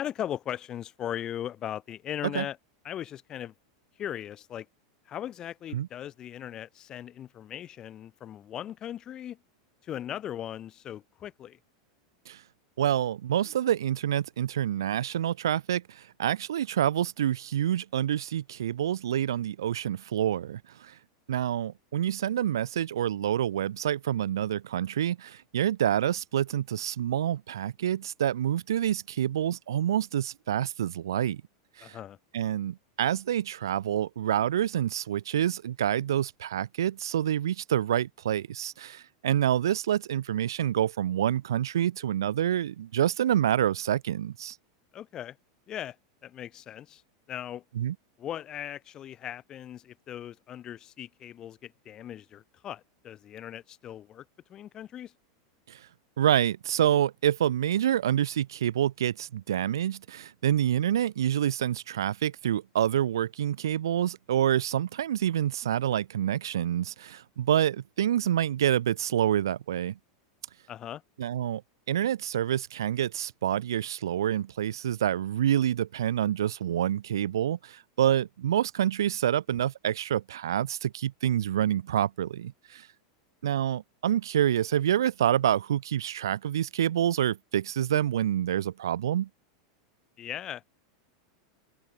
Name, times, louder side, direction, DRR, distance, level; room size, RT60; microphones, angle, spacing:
voice 1, 0.0-2.6 2.8-3.5 4.0-4.7 5.1-9.4 9.8-11.6 31.8-32.2 44.9-45.4 45.7-46.0 46.2-47.0 47.3-47.6 48.2-54.2 54.5-55.1 70.7-71.0 90.2-90.6, left 11 dB, 35° left, 1.9 m, -38 dB
voice 2, 12.8-20.9 21.3-31.4 31.8-32.0 32.3-44.6 47.8-47.9 55.7-55.8 56.2-70.0 71.2-71.6 71.9-82.9 83.4-89.3, right 11 dB, 85° right, 0.9 m, -27 dB
open air
hypercardioid pair, 115°, 2 cm